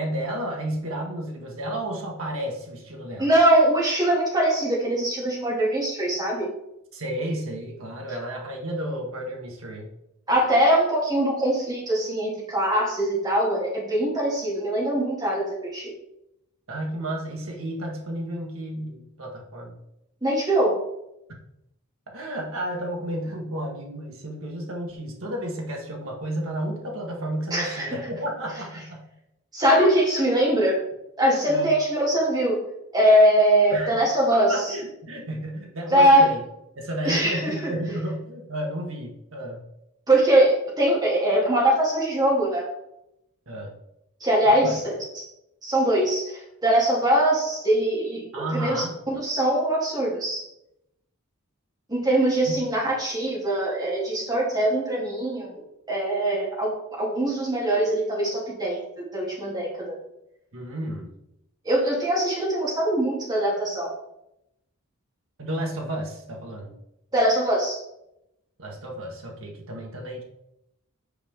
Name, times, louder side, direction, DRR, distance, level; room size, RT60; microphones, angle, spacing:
voice 1, 0.0-3.3 6.9-9.9 16.7-19.8 22.1-29.0 31.5-31.7 33.7-34.0 34.3-36.4 36.8-39.6 43.5-43.7 44.6-44.8 48.3-49.0 52.5-52.6 60.5-61.1 65.4-66.7 68.6-70.2, right 1 dB, 65° right, 0 dB, 1.3 m, -32 dB
voice 2, 3.2-6.5 10.3-15.9 20.2-20.7 27.5-28.0 29.5-30.8 31.2-32.6 32.9-34.7 35.9-36.3 37.0-37.7 40.1-42.7 44.2-44.8 45.1-45.3 45.6-50.4 51.9-55.5 55.9-58.8 59.1-60.0 61.6-63.9 67.1-67.8, right 1 dB, 20° right, -4 dB, 2.2 m, -22 dB
8.4 x 5.1 x 3.5 m, 0.83 s
head